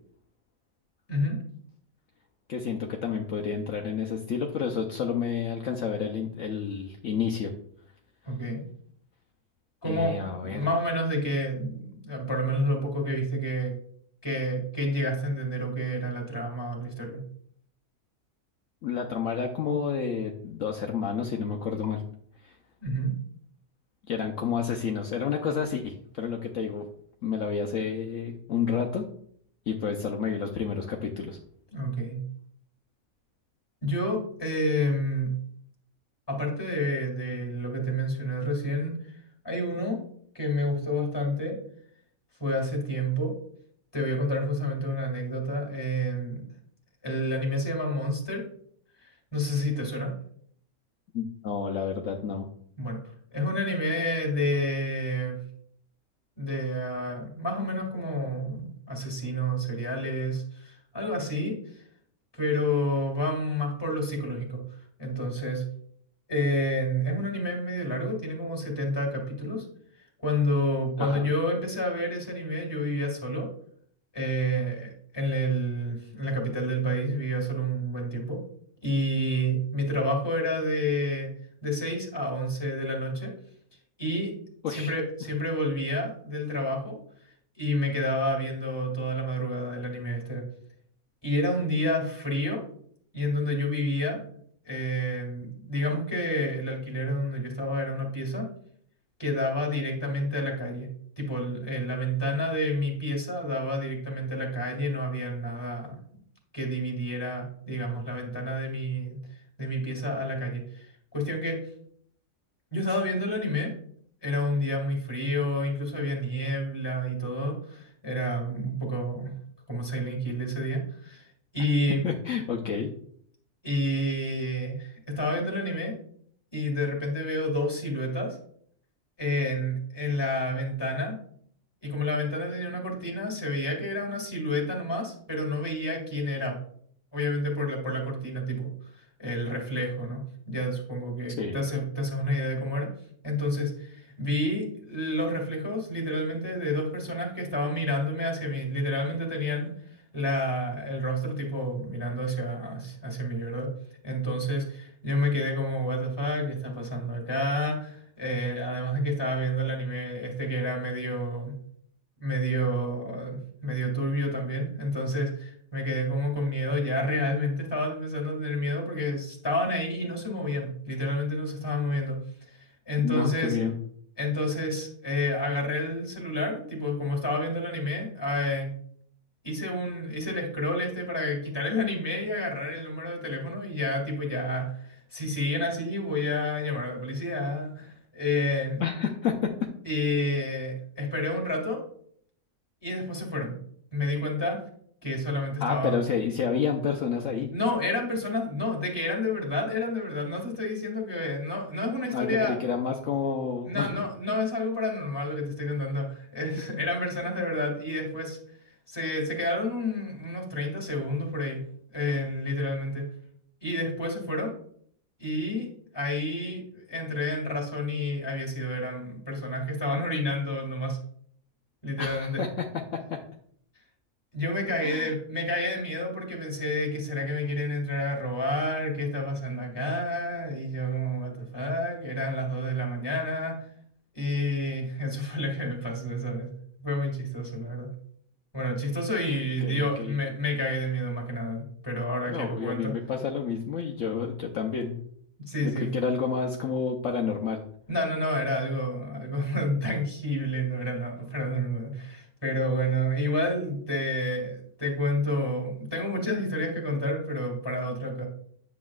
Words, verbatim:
que siento que también podría entrar en ese estilo, pero eso solo me alcanza a ver el, in- el inicio. Ok. Eh, ¿Cómo, a ver, más o menos de que, eh, por lo menos lo poco que viste, que, que, que llegaste a entender lo que era la trama o la historia? la trama era como de dos hermanos, si no me acuerdo mal, Ujú. que eran como asesinos, era una cosa así, pero lo que te digo, me la vi hace un rato y pues solo me vi los primeros capítulos. Ok. Yo, em, aparte de, de lo que te mencioné recién, hay uno que me gustó bastante, fue hace tiempo. Te voy a contar justamente una anécdota. Em, el anime se llama Monster, no sé si te suena. No, la verdad no. Bueno, es un anime de, de ah, más o menos como asesinos seriales, algo así, pero va más por lo psicológico. Entonces, eh, es un anime medio largo, tiene como setenta capítulos. Cuando, cuando Ajá. yo empecé a ver ese anime, yo vivía solo eh, en el- en la capital del país, vivía solo un buen tiempo. Y mi trabajo era de, de seis a once de la noche. Y Uy, siempre, siempre volvía del trabajo y me quedaba viendo toda la madrugada el anime este. Y era un día frío y en donde yo vivía, eh, digamos que el alquiler donde yo estaba era una pieza que daba directamente a la calle. Tipo, el- eh, la ventana de mi pieza daba directamente a la calle, no había nada que dividiera, digamos, la ventana de mi, de mi pieza a la calle. Cuestión que yo estaba viendo el anime, era un día muy frío, incluso había niebla y todo, era un poco como Silent Hill ese día. Y, ok. y estaba viendo el anime y de repente veo dos siluetas en, en la ventana. Y como la ventana tenía una cortina, se veía que era una silueta nomás, pero no veía quién era. Obviamente por la, por la cortina, tipo el reflejo, ¿no? Ya supongo que te Sí. hace- te haces una idea de cómo era. Entonces vi los reflejos literalmente de dos personas que estaban mirándome hacia mí. Literalmente tenían la, el rostro tipo mirando hacia, hacia, hacia mí, ¿verdad? Entonces yo me quedé como, what the fuck, ¿qué está pasando acá? Eh, además de que estaba viendo el anime este que era medio, medio, medio turbio también. Entonces me quedé como con miedo. Ya realmente estaba empezando a tener miedo porque estaban ahí y no se movían. Literalmente no se estaban moviendo. No, qué Entonces, bien. entonces eh, agarré el celular, tipo como estaba viendo el anime, eh, hice un, hice el scroll este para quitar el anime y agarrar el número de teléfono y ya, tipo, ya, si siguen así, voy a llamar a la policía. Eh, y esperé un rato y después se fueron. Me di cuenta que solamente Ah, pero estaba... si, si habían personas ahí. No, eran personas, no, de que eran de verdad, eran de verdad. No te estoy diciendo que no, no es una Ah, yo creí historia. que era más como... No, no, no es algo paranormal lo que te estoy contando. Es- eran personas de verdad y después se, se quedaron un- unos treinta segundos por ahí, eh, literalmente. Y después se fueron y ahí entré en razón y había sido, eran personas que estaban orinando nomás, literalmente. Yo me cagué de, me cagué de miedo porque pensé que será que me quieren entrar a robar, qué está pasando acá, y yo como, what the fuck, eran las dos de la mañana, y eso fue lo que me pasó esa vez. Fue muy chistoso, la verdad. Bueno, chistoso Ok, y ok. digo, me, me cagué de miedo más que nada, pero ahora que No, lo y a mí cuento, me pasa lo mismo y yo, yo también. sí, Yo creí que sí. era algo más como paranormal. No, no, no, era algo, algo tangible, no era nada paranormal. Pero bueno, igual te, te cuento, tengo muchas historias que contar, pero para otra ocasión.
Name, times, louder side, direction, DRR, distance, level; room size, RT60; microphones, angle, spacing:
voice 1, 2.5-7.5 9.8-10.7 18.8-22.0 22.4-22.6 24.1-26.9 27.2-29.0 29.7-31.4 51.1-52.5 71.0-71.3 84.6-84.9 122.0-122.9 141.4-141.6 173.0-173.8 188.8-189.5 195.6-197.5 202.1-204.0 222.0-222.5 224.8-225.2 239.6-240.2 242.3-245.0 245.6-247.6, left 6 dB, 65° left, 1 dB, 1.0 m, -30 dB
voice 2, 8.3-8.6 9.8-13.8 14.2-17.2 22.8-23.1 31.7-32.2 33.8-35.3 36.3-38.9 39.4-40.0 40.3-41.6 42.4-43.3 43.9-46.4 47.0-48.4 49.0-50.1 52.8-53.0 53.3-55.4 56.4-61.6 62.3-64.6 65.0-65.6 66.3-69.7 70.2-73.5 74.1-78.4 78.8-81.3 81.6-83.3 84.0-84.3 84.7-87.0 87.6-90.5 91.2-92.6 93.1-94.2 94.7-98.5 99.2-100.9 101.2-106.0 106.5-109.2 109.6-111.6 112.7-113.7 114.2-119.3 119.7-121.2 121.5-122.0 123.6-125.9 126.5-128.4 129.2-131.2 131.8-136.6 137.1-138.7 139.0-140.2 140.5-142.9 143.2-149.7 150.1-153.7 154.0-161.5 162.2-172.2 172.5-173.6 174.2-178.7 179.4-188.8 189.8-191.8 192.8-193.6 193.9-194.6 195.0-196.0 197.5-202.6 203.6-208.4 208.9-211.6 211.9-213.0 213.6-214.5 215.2-215.7 215.9-221.0 221.8-222.4 224.3-233.6 234.1-236.5 236.8-237.9 238.5-242.9 245.5-245.9 247.9-258.3, left 1 dB, 15° left, -1 dB, 2.0 m, -29 dB
9.6 x 7.1 x 2.4 m, 0.63 s
omnidirectional pair, 1.5 m